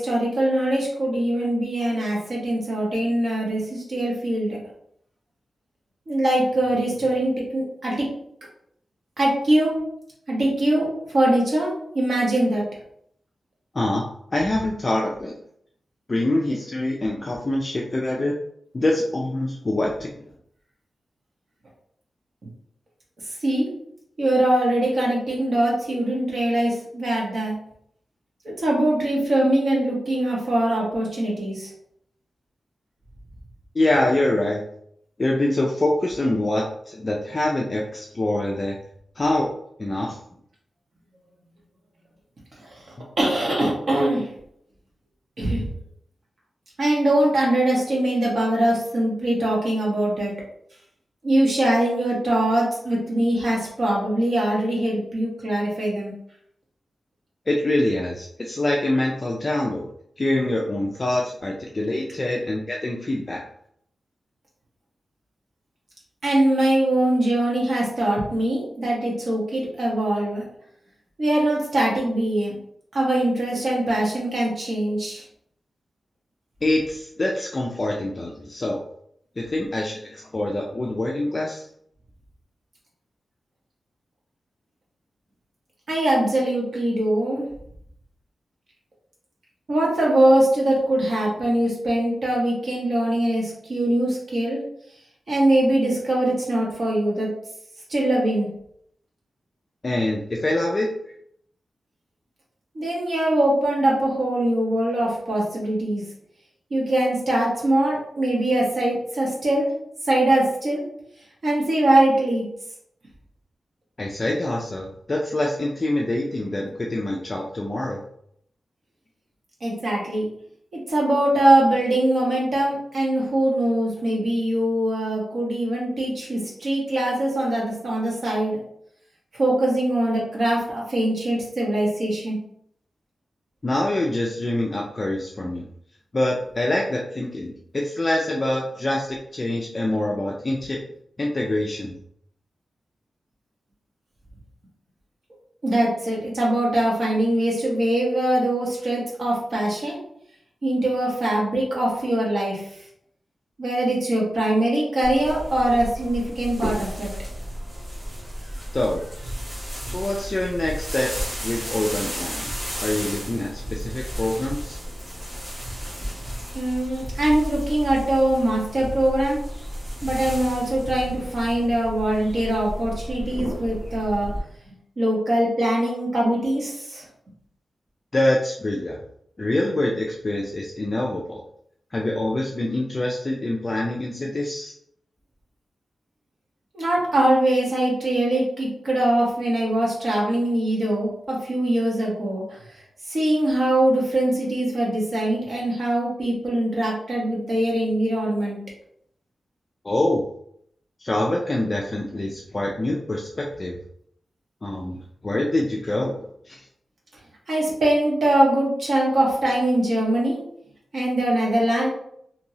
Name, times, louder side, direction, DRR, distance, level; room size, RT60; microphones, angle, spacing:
voice 1, 0.0-4.6 6.1-8.1 9.2-9.7 10.3-12.6 23.4-23.7 24.2-27.5 28.4-31.7 43.2-44.3 45.4-45.7 46.8-50.3 51.2-56.1 66.2-70.4 71.2-72.5 72.9-75.2 85.9-87.4 89.7-94.6 95.3-97.3 97.9-98.5 102.7-106.0 106.7-109.7 110.0-110.8 111.4-112.5 119.6-120.3 120.7-128.6 129.4-132.4 145.6-150.0 150.6-152.6 153.6-157.1 166.5-169.4 170.0-174.3 175.0-177.0 186.7-192.4 193.1-198.6 207.5-210.4 210.9-211.9, right 1 dB, 55° right, -3 dB, 1.0 m, -22 dB
voice 2, 14.3-15.4 16.1-18.4 18.7-20.1 33.8-34.6 35.2-38.8 39.2-39.5 39.8-40.2 43.0-43.1 57.5-59.9 60.2-63.4 76.6-78.8 79.4-81.6 99.8-100.9 114.0-118.0 133.6-135.7 136.1-137.6 137.8-140.8 141.2-141.9 158.7-159.0 159.9-161.1 161.4-162.5 162.8-164.8 178.1-179.0 179.4-181.4 181.9-184.7 199.8-200.2 201.0-203.8 204.6-205.0 205.2-206.6, left 1 dB, 25° left, -1 dB, 0.3 m, -25 dB
Rustling foliage, 155.0-174.4, equal, 20° right, 1.4 m, -33 dB
2.9 x 2.6 x 2.7 m, 0.70 s
wide cardioid pair, 180°, 0 cm